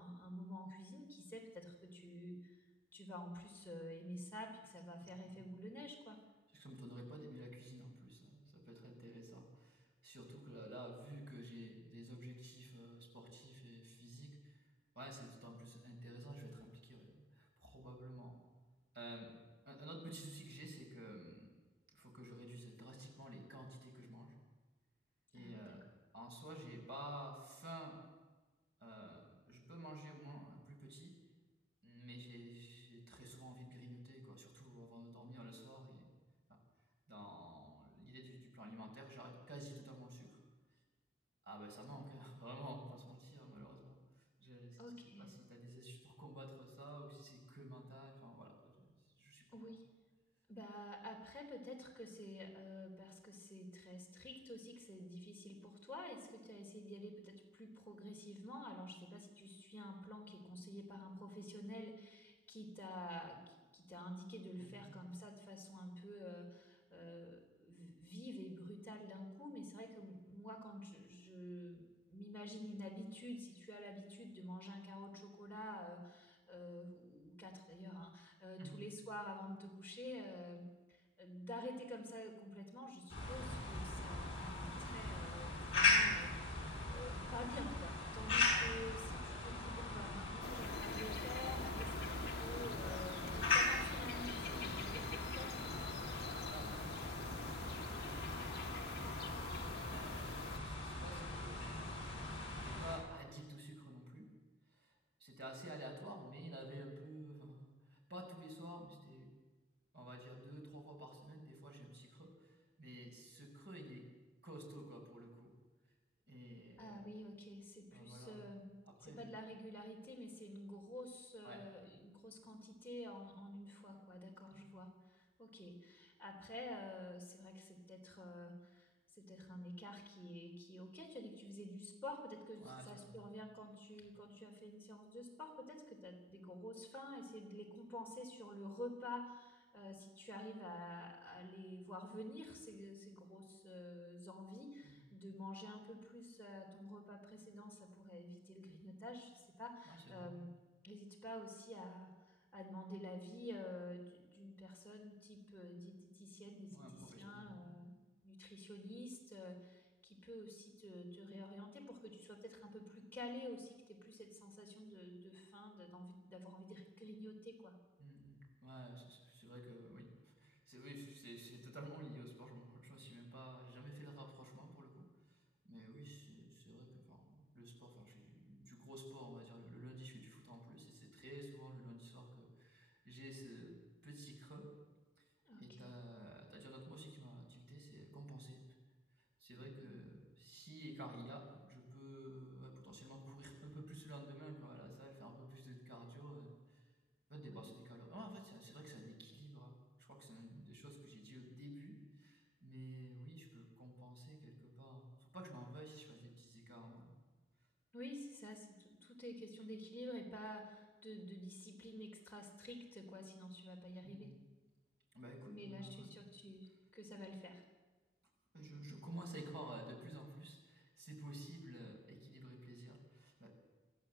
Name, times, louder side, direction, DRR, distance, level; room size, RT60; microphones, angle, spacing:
voice 1, 0.0-2.6 2.9-6.2 25.3-25.8 44.8-45.3 49.5-49.8 50.5-96.1 116.8-118.7 119.0-128.9 129.2-150.5 150.8-158.0 158.2-167.8 185.5-185.9 197.5-197.7 207.9-214.3 215.5-217.6, left 1 dB, 10° left, -2 dB, 3.8 m, -51 dB
voice 2, 5.0-5.4 6.5-14.6 15.0-18.4 18.9-19.4 19.7-21.5 21.9-24.3 25.3-25.8 26.1-28.0 28.8-31.1 31.8-36.1 37.1-40.4 41.4-44.8 45.2-49.5 64.6-64.9 78.6-78.8 94.4-95.1 96.2-99.2 99.8-101.9 102.5-104.3 104.7-109.3 109.9-114.1 114.4-115.6 116.3-117.1 117.9-118.4 118.9-119.2 121.4-121.7 124.5-124.6 132.6-133.1 144.8-145.0 149.8-150.4 156.7-157.8 168.0-183.7 184.0-184.7 185.2-185.3 185.6-188.8 189.4-196.9 197.3-207.1 214.0-214.3 215.1-216.1 218.5-223.5, right 1 dB, 70° right, 1 dB, 5.9 m, -53 dB
Magpie on window summer morning, 83.1-103.0, left 3 dB, 35° left, 5.6 m, -39 dB
sound 1, 90.4-100.6, left 4 dB, 60° left, 1.0 m, -47 dB
25.5 x 14.5 x 8.0 m, 1.2 s
head